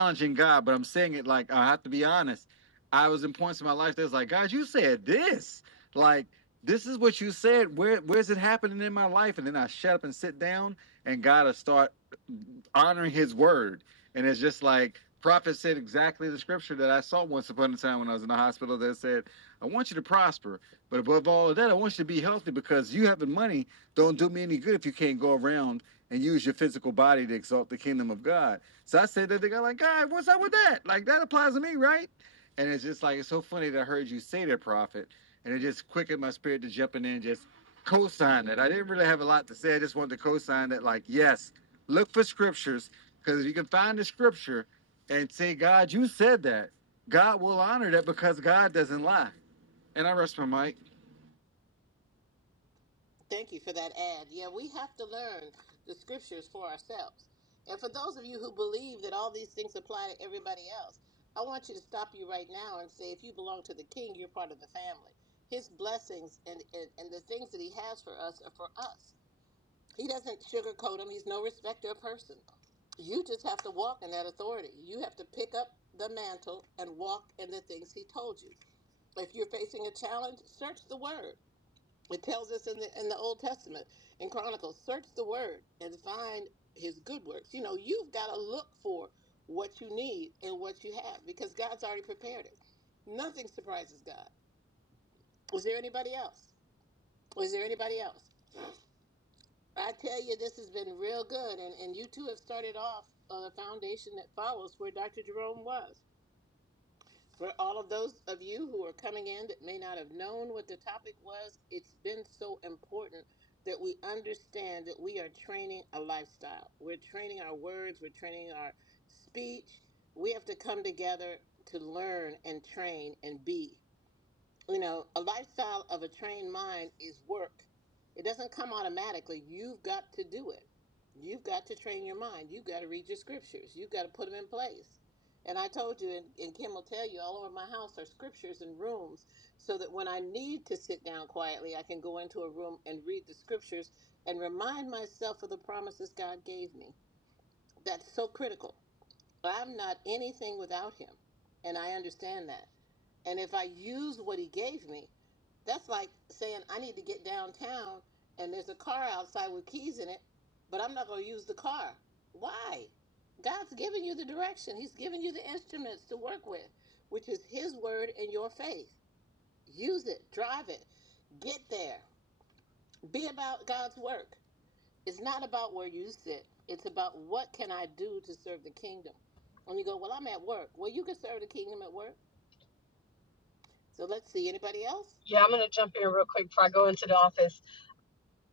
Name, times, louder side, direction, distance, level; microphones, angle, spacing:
voice 1, 0.0-2.4 2.9-5.6 5.9-6.2 6.6-10.7 11.0-11.9 12.3-13.8 14.1-14.9 15.2-19.2 19.6-20.6 20.9-23.6 24.0-25.8 26.1-28.6 28.9-32.1 32.6-35.0 35.4-37.4 37.8-41.5 41.9-42.9 43.2-44.6 45.1-46.7 47.1-49.3 49.9-50.7, right 4 dB, 80° right, 1.7 m, -26 dB
voice 2, 53.3-57.1 57.7-60.9 61.4-65.1 65.5-69.0 69.9-72.4 73.0-78.5 79.2-81.3 82.1-89.1 89.5-92.6 93.1-94.3 95.5-96.4 97.4-98.2 98.5-98.8 99.8-105.9 107.1-113.2 113.7-119.8 120.2-121.4 121.7-123.8 124.7-127.5 128.2-130.6 131.1-134.9 135.4-146.9 147.9-148.7 149.4-151.2 151.6-152.7 153.2-155.1 155.7-158.0 158.4-160.2 160.7-162.0 162.3-162.9 163.4-168.9 169.7-172.1 173.0-174.3 175.1-179.2 179.7-182.1 184.0-185.1, right 2 dB, 20° right, 4.1 m, -40 dB
voice 3, 185.3-188.0, left 3 dB, 25° left, 4.9 m, -26 dB
head